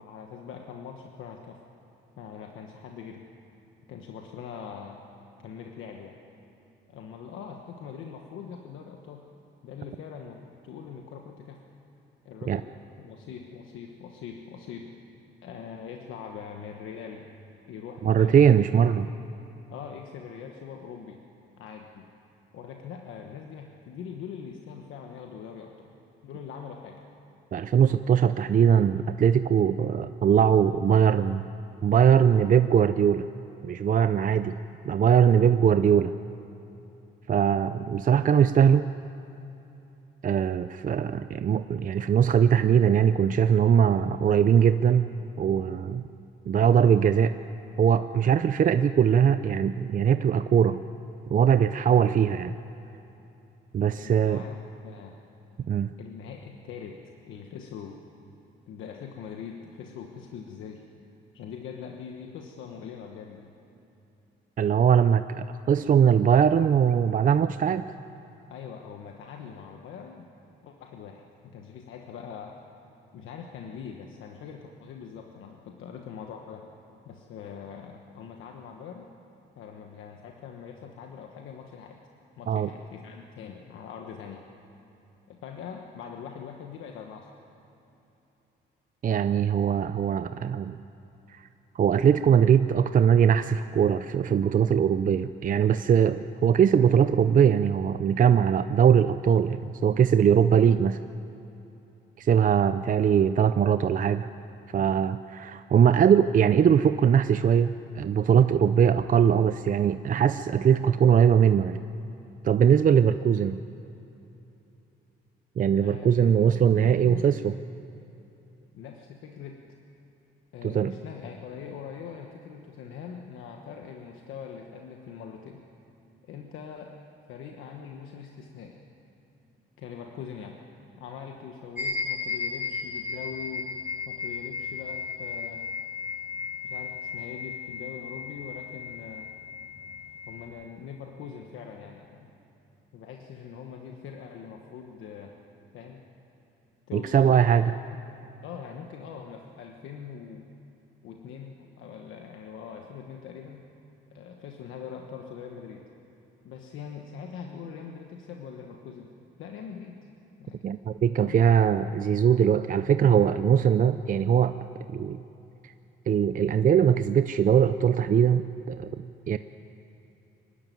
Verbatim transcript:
على اساس بقى كان ماتش الكوره على الكاف. آه لا كانش حد جدا، ما كانش برشلونه كملت لعب يعني. امال اه اتلتيكو مدريد المفروض ياخد دوري ابطال، ده اللي فعلا تقول ان الكوره كره تكافؤ. الراجل يعني وسيط وسيط وسيط وسيط، آه يطلع ب- من الريال يروح مرتين مش مرة. اه يكسب الريال سوبر اوروبي عادي. ولكن لا، الناس دي دول دول اللي يستاهلوا فعلا ياخدوا دوري ابطال، دول اللي عملوا حاجه. في ألفين وستاشر تحديدا اتلتيكو آه، طلعوا بايرن بايرن بيب جوارديولا، مش بايرن عادي، ده بايرن بيب جوارديولا. فبصراحة كانوا يستاهلوا. آه، ف يعني في النسخة دي تحديدا يعني كنت شايف إن هما قريبين جدا وضيعوا ضربة جزاء. هو مش عارف الفرق دي كلها يعني يعني هي بتبقى كورة، الوضع بيتحول فيها يعني. بس انت آه، عارف آه، مم. النهائي الثالث اللي خسروا ده اتلتيكو مدريد خسروا خسروا ازاي؟ عشان دي بجد، لا دي دي قصه مؤلمه بجد. اللي هو لما ك- خسروا من البايرن وبعدها الماتش تعاد. ايوه، او ما تعادلوا مع البايرن واحد واحد، ما كانش فيه ساعتها بقى. مش عارف كان ليه، بس انا مش فاكر التفاصيل بالظبط، انا كنت قريت الموضوع ده. بس آه، هم تعادلوا مع البايرن. فلما كان ساعتها لما يحصل تعادل او حاجه الماتش يتعاد، الماتش اه يتعاد يتعاد تاني على ارض تانية. فجاه بعد الواحد واحد دي بقت أربعة صفر. يعني هو هو هو اتلتيكو مدريد اكتر نادي نحس في الكوره في في البطولات الاوروبيه يعني. بس هو كسب بطولات اوروبيه يعني، هو بنتكلم على دوري الابطال يعني، بس هو كسب اليوروبا ليج مثلا، كسبها بتهيألي ثلاث مرات ولا حاجه. فهم قدروا يعني قدروا يفكوا النحس شويه. بطولات اوروبيه اقل اه، بس يعني حاسس اتلتيكو هتكون قريبه منه يعني. طب بالنسبه لليفركوزن، يعني ليفركوزن آه، وصلوا النهائي وخسروا. نفس فكره. آه، توتن مش نا- قريبه قريبه من فكره توتنهام، مع فرق المستوى اللي اتقدم في المرتين. انت فريق عامل موسم استثنائي كليفركوزن يعني، عملت وسويت وما بتتغلبش في الدوري وما بتتغلبش بقى في، مش عارف اسمها ايه دي، في الدوري الاوروبي. ولكن آه، هم ن- ليفركوزن فعلا يعني. ما بحسش ان هم دي الفرقه اللي المفروض آه، فاهم، توصل يكسبوا اي لل. حاجه. اه يعني ممكن اه هم في ألفين واثنين او ال- يعني اه ألفين واثنين تقريبا آه، خسروا نهائي دوري الابطال قصاد ريال مدريد. بس يعني ساعتها هتقول ريال مدريد تكسب ولا ليفركوزن؟ لا ريال مدريد اكيد. يعني مدريد كان فيها زيزو دلوقتي على فكره. هو الموسم ده يعني هو ال- ال- الانديه اللي ما كسبتش دوري الابطال تحديدا، يعني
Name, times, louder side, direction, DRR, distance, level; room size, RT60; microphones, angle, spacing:
voice 1, 0.0-1.6 2.2-3.2 3.9-5.0 5.4-6.2 6.9-9.3 9.6-11.6 12.2-12.7 13.0-14.9 15.4-17.3 17.7-18.6 19.7-21.2 21.6-22.1 22.5-25.9 26.2-27.0 54.0-55.2 56.0-58.0 58.7-60.9 61.3-63.5 68.5-70.3 70.6-72.6 73.1-76.7 77.0-79.1 79.6-82.0 82.4-84.5 85.3-87.3 115.8-117.3 118.7-119.6 120.5-125.6 126.2-127.0 127.3-128.8 129.8-130.6 131.0-133.7 134.0-135.6 136.6-139.3 140.3-142.3 142.9-145.4 145.7-146.1 146.9-147.6 148.1-150.5 151.0-153.7 154.1-155.9 156.4-159.1 159.4-160.1 160.4-160.6 161.2-161.5, left 7 dB, 85° left, 2 dB, 1.3 m, -42 dB
voice 2, 18.0-19.1 27.5-31.5 31.8-33.3 33.6-34.6 34.9-36.1 37.3-38.9 40.2-45.1 45.4-46.1 46.5-47.3 47.8-50.8 51.3-52.5 53.7-54.4 55.7-55.9 64.6-67.8 82.5-82.7 89.0-90.8 91.3-91.5 91.7-101.0 102.2-104.3 104.7-111.8 112.4-113.6 115.6-117.5 120.6-120.9 146.9-147.7 160.6-164.5 164.9-165.2 165.6-165.7 166.1-169.4, right 8 dB, 45° right, 11 dB, 0.5 m, -21 dB
sound 1, 131.8-140.5, left 5 dB, 5° right, 6.8 m, -35 dB
23.5 x 12.5 x 9.3 m, 3.0 s
cardioid pair, 90°, 20 cm